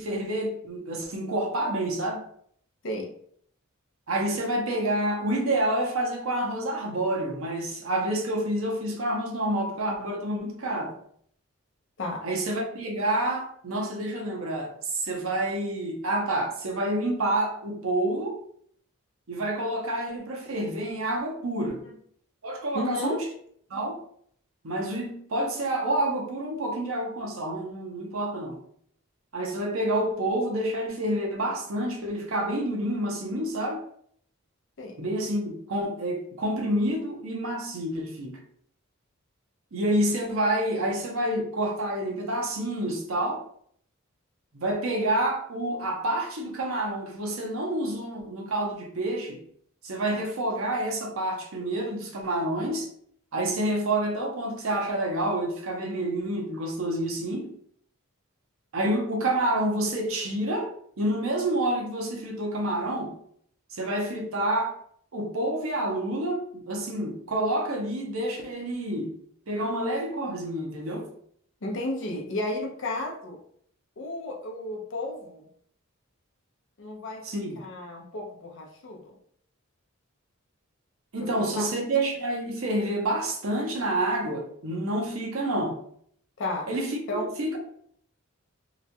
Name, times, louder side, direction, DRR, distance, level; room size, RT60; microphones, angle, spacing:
voice 1, 0.0-2.2 4.1-10.9 12.2-18.4 19.3-21.8 22.4-23.3 23.7-24.0 24.6-28.6 29.3-33.8 35.0-38.4 39.7-43.4 44.5-49.4 49.8-52.9 53.3-57.5 58.7-60.7 61.0-63.1 63.7-64.7 65.1-69.1 69.5-71.1 77.2-77.6 81.1-85.8 86.7-87.6, right 1 dB, 75° right, 0 dB, 0.7 m, -28 dB
voice 2, 22.7-23.2 34.8-35.0 71.6-73.4 74.0-75.5 76.8-77.3 77.6-79.1 81.2-81.3 81.5-81.7 86.4-86.7 87.1-87.3, left 2 dB, 60° left, 1 dB, 0.6 m, -33 dB
2.9 x 2.3 x 2.6 m, 0.64 s
head